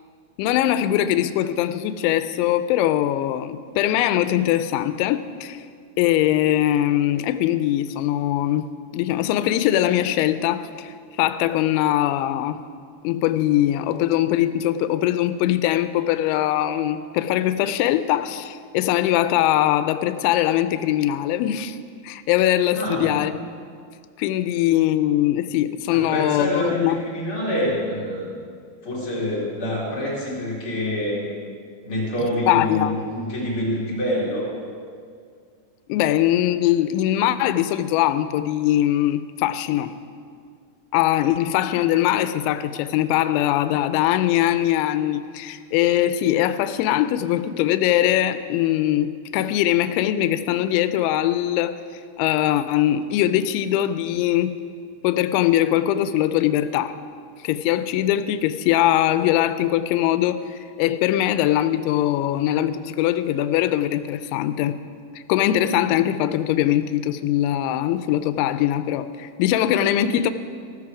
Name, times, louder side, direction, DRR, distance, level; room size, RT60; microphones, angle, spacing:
voice 1, 0.4-5.7 6.0-8.7 8.9-12.6 13.0-21.8 22.0-23.3 24.2-27.0 32.5-32.9 35.9-39.9 40.9-51.8 52.2-54.5 55.0-57.0 57.4-64.7 65.2-70.3, left 12 dB, 85° left, 12 dB, 2.9 m, -21 dB
voice 2, 22.7-23.1 25.9-28.4 28.8-31.2 31.8-34.6, left 1 dB, 35° left, -5 dB, 2.7 m, -26 dB
14.5 x 13.5 x 4.8 m, 2.2 s
omnidirectional pair, 5.3 m